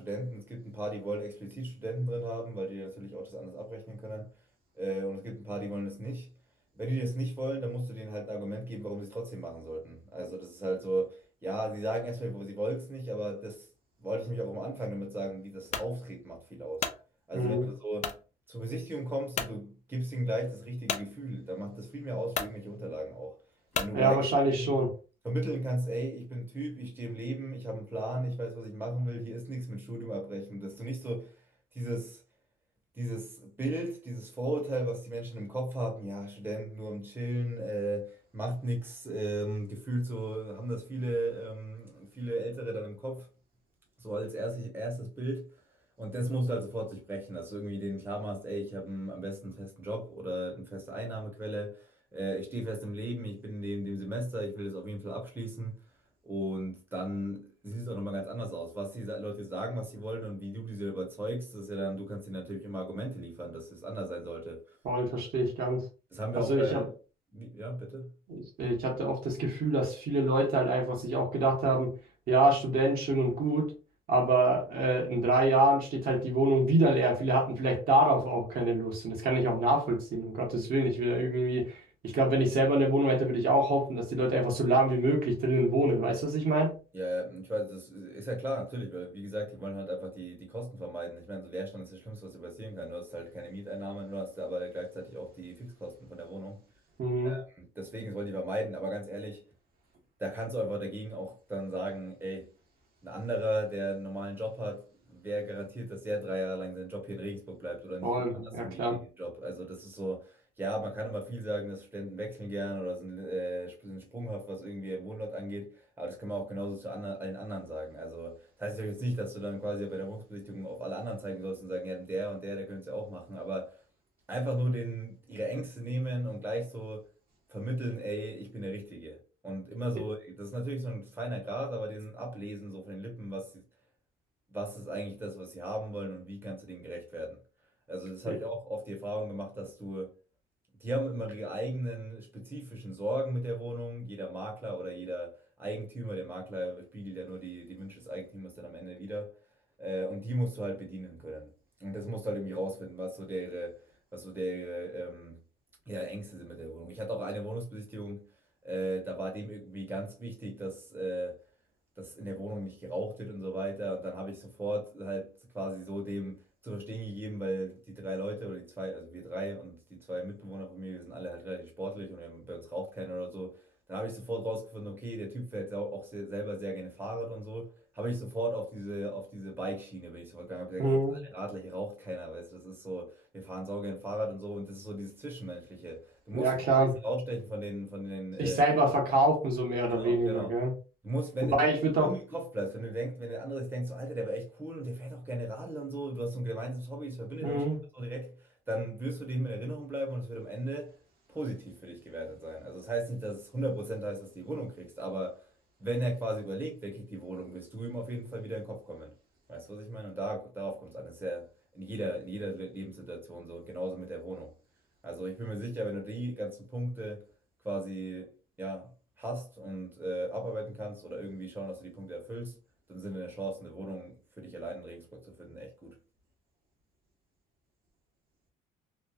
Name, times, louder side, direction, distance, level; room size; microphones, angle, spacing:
voice 1, 0.0-4.3 4.8-6.3 6.8-13.7 14.0-16.9 17.3-18.2 18.5-23.4 23.8-24.7 25.2-31.3 31.7-32.2 32.9-43.3 44.0-45.5 46.0-55.8 56.2-64.6 66.1-66.9 67.3-68.1 86.9-96.6 97.2-99.4 100.2-102.5 103.0-104.8 105.1-108.2 108.6-123.8 124.3-127.0 127.5-129.2 129.4-133.6 134.5-137.4 137.9-140.1 140.8-149.3 149.8-151.5 151.8-153.8 154.1-155.4 155.9-158.2 158.6-161.4 162.0-173.6 173.9-188.6 189.9-190.6 191.0-197.7 197.9-200.9 201.3-205.5 205.8-209.1 209.5-211.5 211.7-214.5 215.0-217.2 217.6-218.3 218.6-222.6 222.9-226.0, right 1 dB, 10° right, 0.9 m, -36 dB
sound 1, 15.7-15.9 16.5-17.0 18.0-18.2 18.8-18.9 19.3-19.6 20.9-21.1 21.9-22.0 22.3-22.6 23.7-24.0, left 6 dB, 45° left, 0.5 m, -33 dB
voice 2, 17.3-17.7 23.9-24.9 64.8-65.9 66.4-66.8 68.3-71.9 72.3-73.7 74.1-86.7 97.0-97.4 108.0-109.0 138.3-138.4 180.8-181.2 186.3-186.9 188.4-190.7 191.6-192.1 197.4-197.8, right 1 dB, 60° right, 1.0 m, -26 dB
3.0 x 2.2 x 2.3 m
cardioid pair, 110°, 17 cm